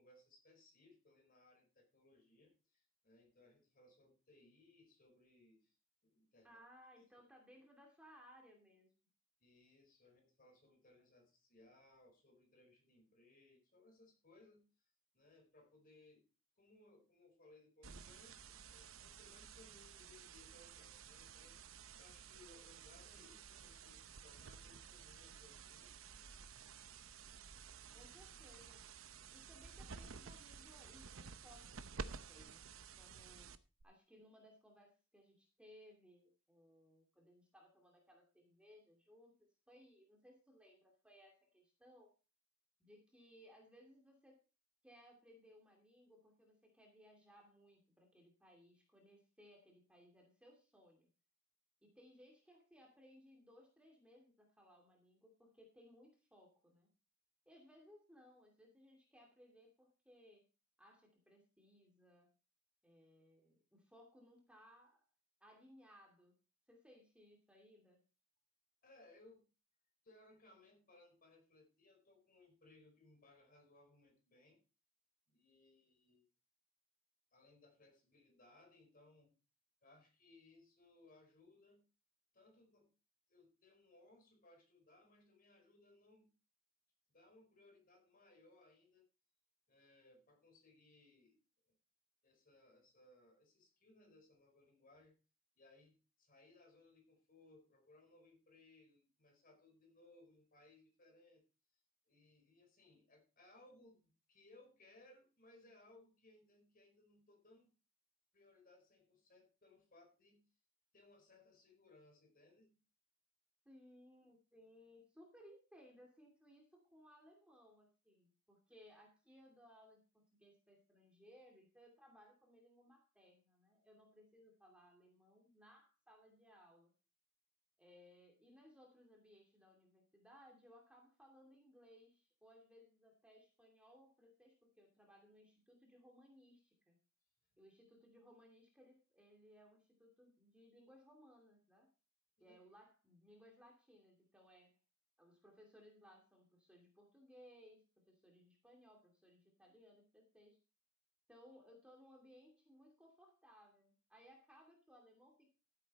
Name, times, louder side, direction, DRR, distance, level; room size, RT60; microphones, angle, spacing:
voice 1, 0.0-5.8 6.0-6.6 7.0-7.1 9.4-16.3 16.6-21.6 21.9-25.9 68.8-69.5 70.0-74.6 75.3-76.3 77.3-79.4 79.8-81.8 82.3-82.9 83.3-86.3 87.1-89.1 89.7-91.8 92.2-95.2 95.6-101.4 102.1-107.8 108.3-110.5 110.9-112.8 142.4-142.6, left 2 dB, 45° left, 4 dB, 4.7 m, -66 dB
voice 2, 6.4-8.9 27.9-28.8 29.3-33.6 33.8-39.4 39.7-42.1 42.8-44.4 44.8-51.1 51.8-56.9 57.5-60.4 60.8-62.3 62.8-65.0 65.4-66.4 66.7-68.0 113.6-126.9 127.8-137.0 137.6-141.9 142.4-144.8 145.2-150.6 151.3-155.5, equal, 5° right, 0 dB, 2.6 m, -64 dB
sound 1, 17.8-33.8, right 5 dB, 70° right, 0.8 m, -53 dB
14.0 x 8.5 x 4.2 m, 0.32 s
head